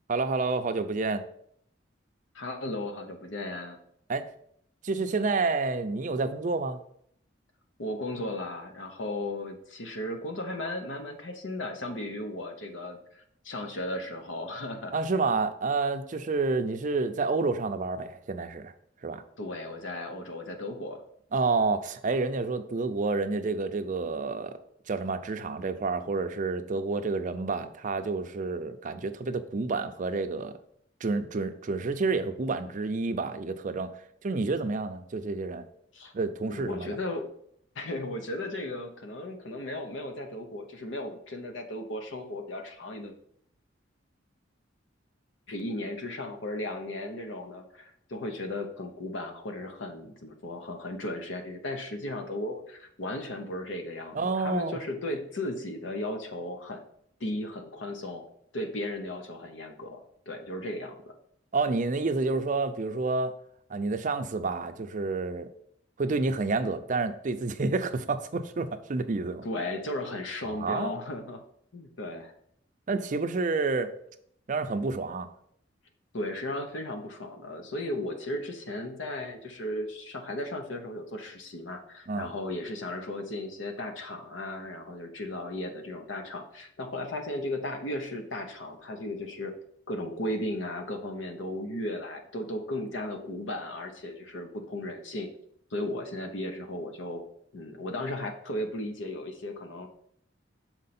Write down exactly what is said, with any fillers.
h e l l o h e l l o 好久不见。哈喽，好久不见呀！哎，就是现在你有在工作吗？我工作了，然后其实工作还蛮蛮蛮开心的，相比于我这个上学的时候。啊，是吗？呃，就是你是在欧洲上的班儿呗，现在是是吧？对，我在欧洲，我在德国。哦，哎，人家说德国，人家这个这个叫什么职场这块儿，或者是德国这个人吧，他就是感觉特别的古板和这个准准准时，其实也是古板之一吧，一个特征。就是你觉得怎么样呢？就这些人，呃，同事什么的。我觉得，我觉得这个可能可能没有没有在德国，就是没有真的在德国生活比较长一段是一年之上或者两年这种的，都会觉得很古板，或者是很怎么说，很很准时啊这些。但实际上都完全不是这个样子，他们就哦，是对自己的要求很低、很宽松，对别人的要求很严格。对，就是这个样子。哦，你的意思就是说，比如说啊，你的上司吧，就是会对你很严格，但是对自己也很放松，是吧？是这意思吗？对，就是很双标。啊，对。那岂不是让人很不爽？对，是让人非常不爽的。所以我其实之前在就是上还在上学的时候有做实习嘛，然嗯，后也是想着说进一些大厂啊，然后就是制造业的这种大厂。那后来发现这个大越是大厂，它这个就是各种规定啊，各方面都越来都都更加的古板，而且就是不通人性。所以我现在毕业之后，我就嗯，我当时还特别不理解有一些可能。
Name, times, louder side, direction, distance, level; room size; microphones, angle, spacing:
voice 1, 0.1-1.2 4.1-4.2 4.8-6.8 14.9-18.7 19.0-19.2 21.3-24.6 24.9-30.5 31.0-33.9 34.2-35.6 36.1-37.0 54.1-54.8 61.5-63.3 63.7-65.5 66.0-69.5 70.4-70.9 72.9-73.9 74.5-75.3 82.1-82.3, right 3 dB, 45° right, 0.5 m, -29 dB
voice 2, 2.3-3.8 7.8-14.9 19.4-21.0 35.9-36.1 36.5-37.3 37.7-43.1 45.5-56.8 57.2-58.2 58.5-60.0 60.3-61.1 69.4-71.4 71.7-72.3 76.1-89.5 89.9-95.3 95.7-97.2 97.5-99.9, left 1 dB, 85° left, 0.9 m, -35 dB
6.5 x 4.5 x 4.2 m
head